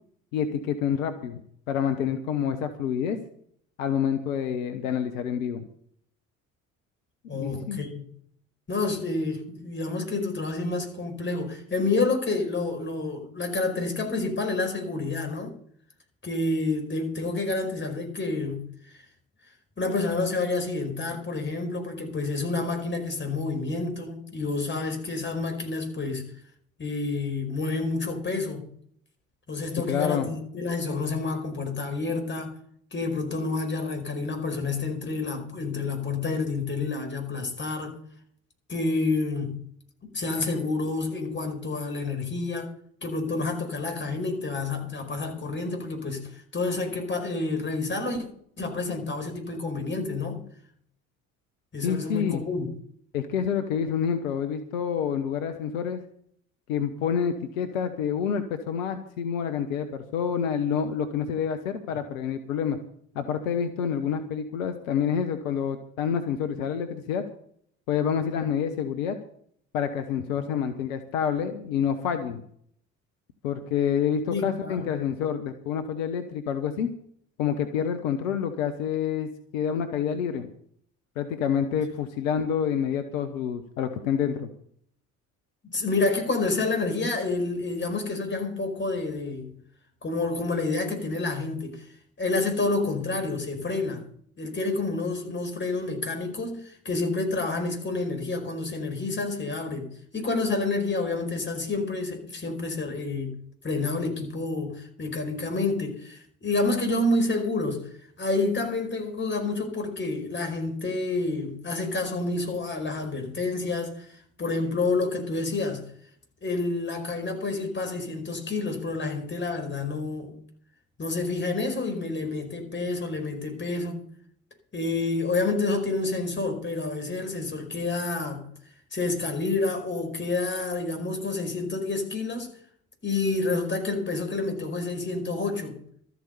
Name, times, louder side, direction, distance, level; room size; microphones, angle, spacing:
voice 1, 0.3-1.4 1.7-3.2 3.8-5.7 7.3-7.8 29.9-30.3 51.8-52.4 53.1-56.0 56.7-62.8 63.1-67.2 67.9-69.2 69.7-72.4 73.4-76.9 77.4-80.5 81.2-84.5, left 8 dB, 75° left, 1.2 m, -28 dB
voice 2, 7.3-8.0 8.7-15.5 16.2-18.7 19.8-26.3 26.8-28.7 29.5-32.6 32.9-37.9 38.7-39.6 40.0-42.7 43.0-48.3 48.6-50.4 51.7-52.7 70.4-70.5 74.3-74.9 85.6-89.5 90.0-91.8 92.2-94.0 94.4-103.4 103.6-107.9 108.2-115.9 116.4-120.4 121.0-124.1 124.7-128.5 128.9-132.5 133.0-135.8, left 3 dB, 30° left, 5.1 m, -29 dB
13.5 x 9.2 x 7.0 m
hypercardioid pair, 60°, 40 cm